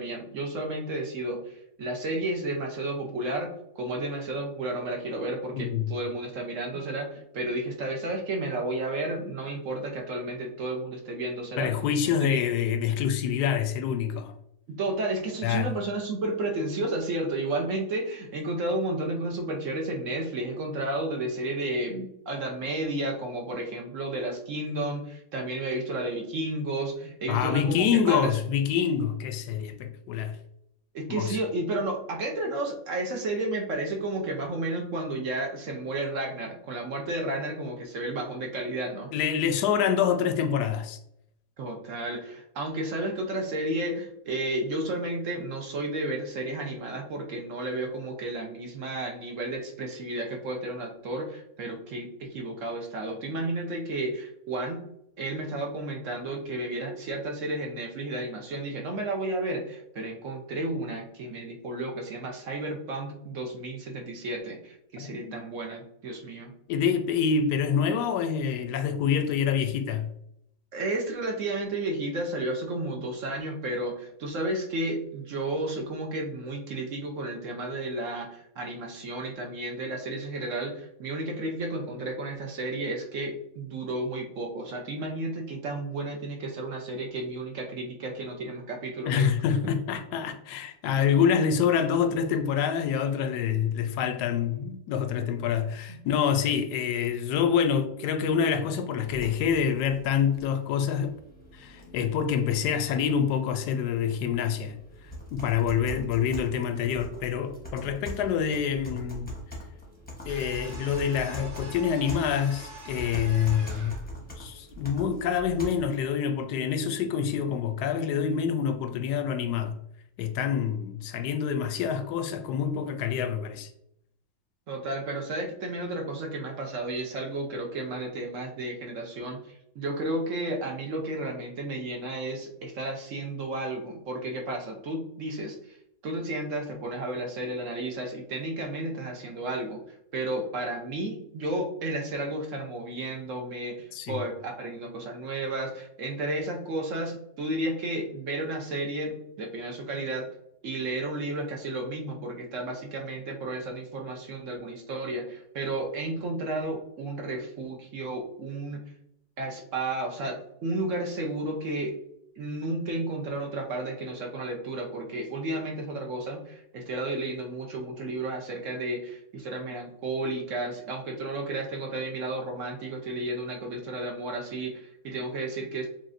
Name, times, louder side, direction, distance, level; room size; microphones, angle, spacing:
voice 1, 0.0-11.7 12.2-12.4 14.7-28.3 30.9-39.1 41.6-54.8 55.2-66.5 70.7-89.3 89.6-89.7 95.9-96.0 124.7-129.4 129.7-135.8 136.0-139.8 140.1-150.3 150.6-158.8 159.4-161.9 162.4-175.9, right 2 dB, 55° right, 1.0 m, -32 dB
voice 2, 5.5-5.9 11.6-14.3 15.4-15.7 27.3-30.4 31.1-31.4 39.1-41.0 65.0-65.3 66.7-70.1 89.1-101.1 101.5-104.8 105.3-109.3 110.2-113.9 114.4-119.8 120.2-123.7 143.9-144.2, left 7 dB, 75° left, 1.1 m, -26 dB
sound 1, 99.1-116.0, equal, 5° left, 0.7 m, -42 dB
sound 2, 110.3-114.1, right 3 dB, 80° right, 1.6 m, -45 dB
7.3 x 2.6 x 2.6 m
omnidirectional pair, 1.9 m